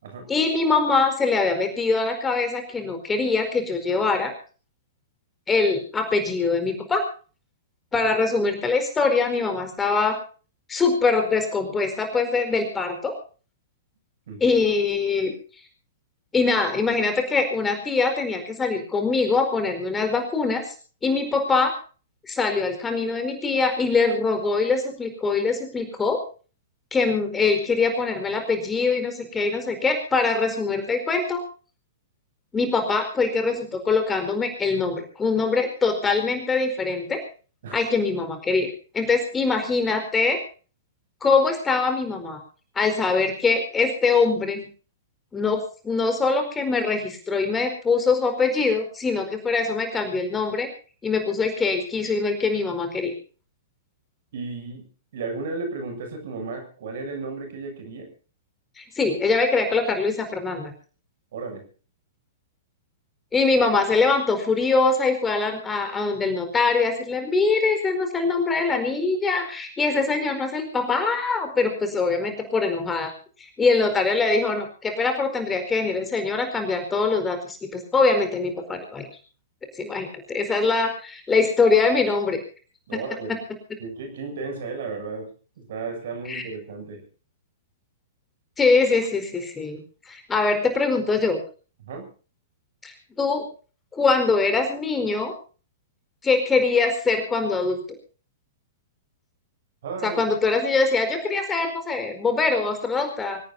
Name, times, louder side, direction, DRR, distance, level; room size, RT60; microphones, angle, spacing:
voice 1, 0.3-4.3 5.5-7.1 7.9-10.2 10.7-13.1 14.4-15.3 16.3-20.7 21.0-21.7 22.3-26.2 26.9-31.4 32.5-37.2 37.7-40.4 41.2-42.4 42.7-44.7 45.3-45.6 45.8-50.7 51.0-53.1 58.8-60.7 63.3-73.1 73.4-79.1 79.8-82.4 86.2-86.4 88.6-89.8 90.1-91.4 92.8-93.4 93.9-95.3 96.2-97.8 100.0-103.4, left 4 dB, 15° left, 6 dB, 4.6 m, -23 dB
voice 2, 54.3-54.9 55.1-58.1 61.3-61.6 82.9-83.3 83.8-87.0 91.8-92.1 99.8-100.2, right 4 dB, 55° right, 6 dB, 7.7 m, -34 dB
25.5 x 18.0 x 2.8 m, 0.39 s
figure-of-eight pair, 105°, 0 cm